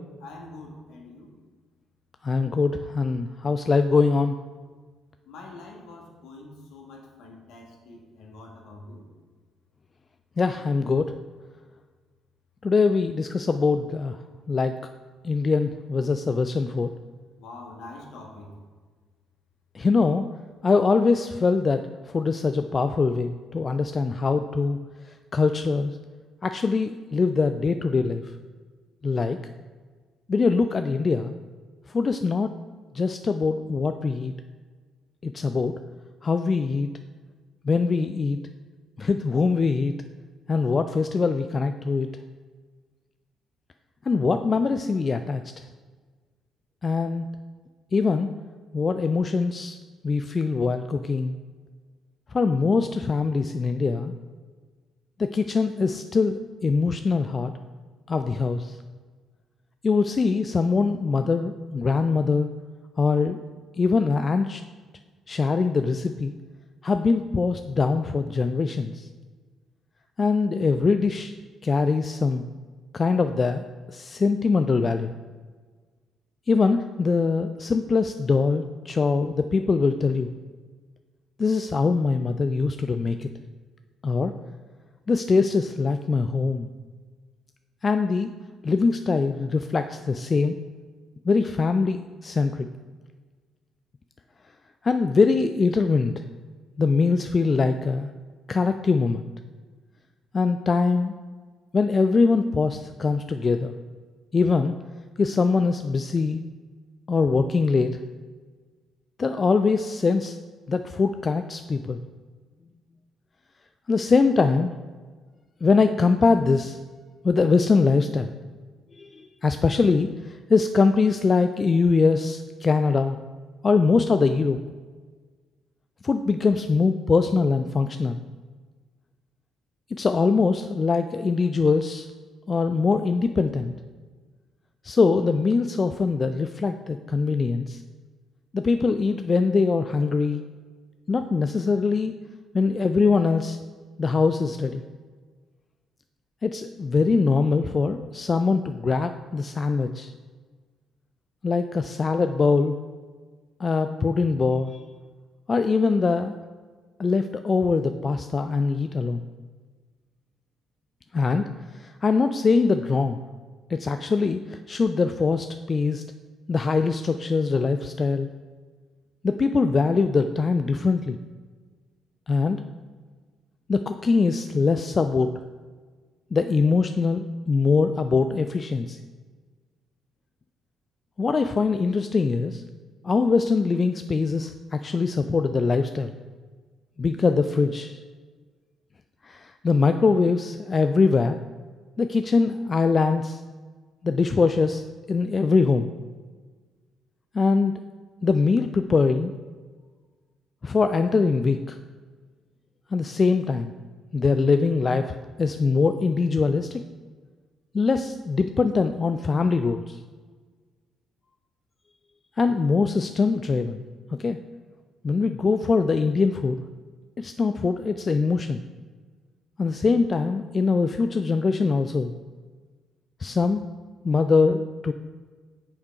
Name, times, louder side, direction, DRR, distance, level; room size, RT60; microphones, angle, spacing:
voice 1, 0.2-1.3 5.3-9.0 17.4-18.5, left 2 dB, 75° left, 1 dB, 1.5 m, -44 dB
voice 2, 2.2-4.4 10.4-11.1 12.6-14.2 14.5-14.7 15.2-16.9 19.7-20.2 20.6-24.8 25.3-26.0 26.4-28.2 29.0-29.4 30.3-31.3 31.9-32.5 32.9-34.3 35.2-35.7 36.2-36.9 37.6-38.4 39.0-39.9 40.5-42.1 44.1-45.4 46.8-47.3 47.9-48.3 48.7-49.8 50.0-51.4 52.3-54.1 55.2-57.5 58.1-58.8 59.8-62.5 63.0-63.4 63.7-64.6 65.3-66.3 66.8-69.1 70.2-71.3 71.6-72.4 72.9-75.1 76.5-80.3 81.4-83.3 84.0-84.3 85.1-86.7 87.8-88.3 88.6-90.6 91.3-92.7 94.8-96.1 96.8-98.1 98.5-99.2 100.3-101.1 101.7-103.7 104.3-104.8 105.2-106.4 107.1-107.9 109.2-110.4 110.7-112.0 113.9-114.7 115.6-116.8 117.2-118.3 118.9-123.2 123.6-124.6 126.0-128.2 130.0-132.1 132.5-133.7 134.8-137.8 138.5-140.4 141.1-142.1 142.5-143.6 144.0-144.8 146.4-150.1 151.4-152.8 153.6-154.8 155.5-156.3 157.0-159.2 161.1-161.5 161.7-163.2 163.7-166.0 166.5-168.3 169.2-171.2 172.3-172.6 173.7-175.3 176.3-179.0 181.2-182.6 183.0-186.1 187.0-188.0 189.2-191.4 192.0-193.4 194.0-194.8 195.1-195.9 197.3-197.8 198.2-199.3 200.6-201.8 202.9-203.7 204.1-206.8 207.7-210.0 212.4-213.8 214.1-214.4 215.0-216.6 217.2-218.6 219.6-222.1 223.2-223.6 224.0-224.9, left 4 dB, 40° left, 8 dB, 0.4 m, -22 dB
6.7 x 5.7 x 4.7 m, 1.5 s
hypercardioid pair, 50°, 0 cm